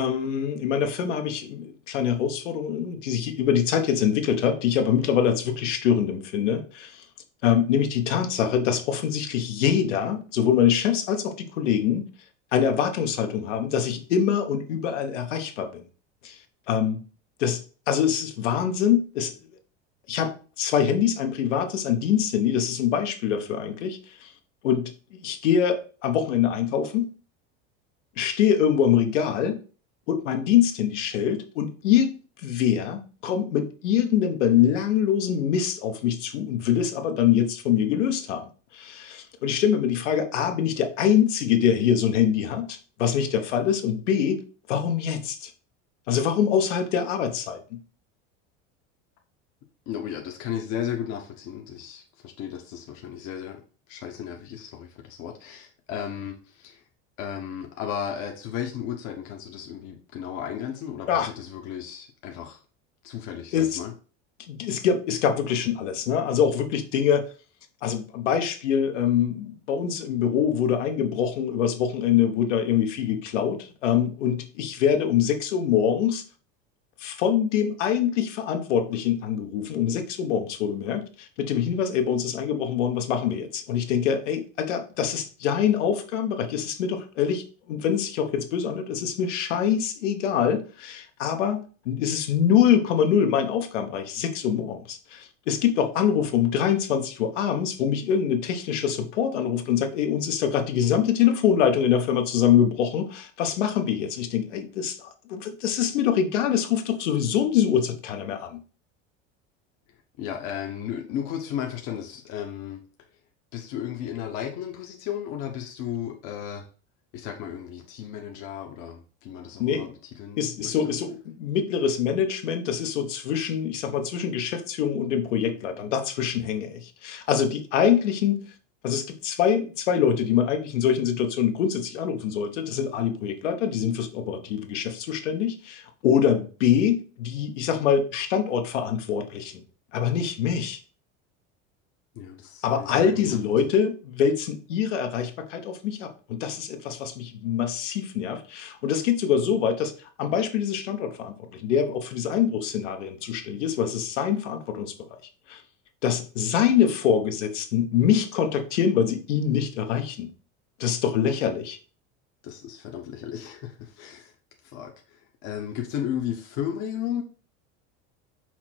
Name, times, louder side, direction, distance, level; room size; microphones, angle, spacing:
voice 1, 0.0-7.0 7.4-12.0 12.5-15.8 16.2-16.4 16.7-17.0 17.4-17.6 17.9-19.3 20.1-20.3 20.6-24.3 24.6-27.1 28.2-29.6 30.1-32.1 32.4-44.4 44.7-45.5 46.1-47.8 61.1-61.3 63.5-63.8 64.5-67.3 67.8-76.2 77.0-108.6 119.6-119.8 120.4-128.4 128.8-139.6 139.9-140.8 142.6-149.9 150.2-154.9 155.5-155.6 156.0-160.3 160.8-161.8, left 8 dB, 85° left, 0.8 m, -24 dB
voice 2, 49.9-56.8 57.2-62.6 63.0-63.9 110.2-112.8 113.5-116.7 117.1-120.9 142.1-143.4 162.4-164.3 164.6-167.2, left 9 dB, 55° left, 0.8 m, -34 dB
5.7 x 2.0 x 4.3 m
hypercardioid pair, 95°, 36 cm